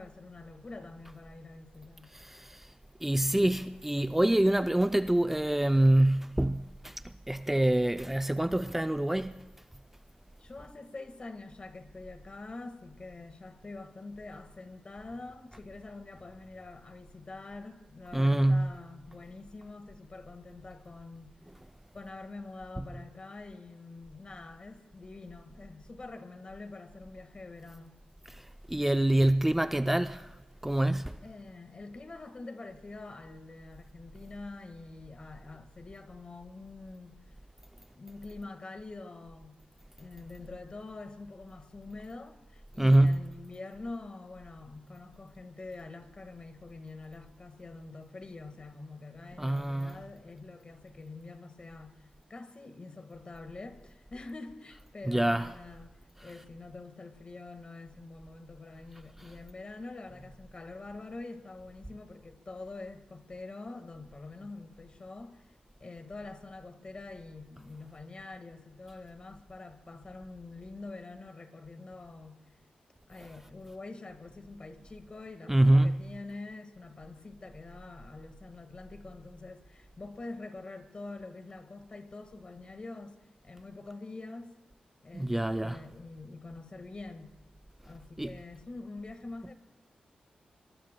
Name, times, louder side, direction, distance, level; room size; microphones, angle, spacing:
voice 1, 0.0-2.1 10.4-21.3 21.9-28.0 31.2-37.2 37.9-39.6 40.0-65.5 65.8-72.4 73.1-83.2 83.4-84.5 85.0-87.4 87.8-89.5, left 3 dB, 40° left, 1.6 m, -45 dB
voice 2, 2.1-2.7 3.0-9.4 18.1-18.8 28.3-30.3 30.6-31.2 42.8-43.3 49.4-50.0 55.1-55.5 75.5-76.1 85.1-85.8 88.2-88.3, right 1 dB, 10° right, 0.4 m, -26 dB
24.0 x 22.0 x 2.2 m
cardioid pair, 60°, 3 cm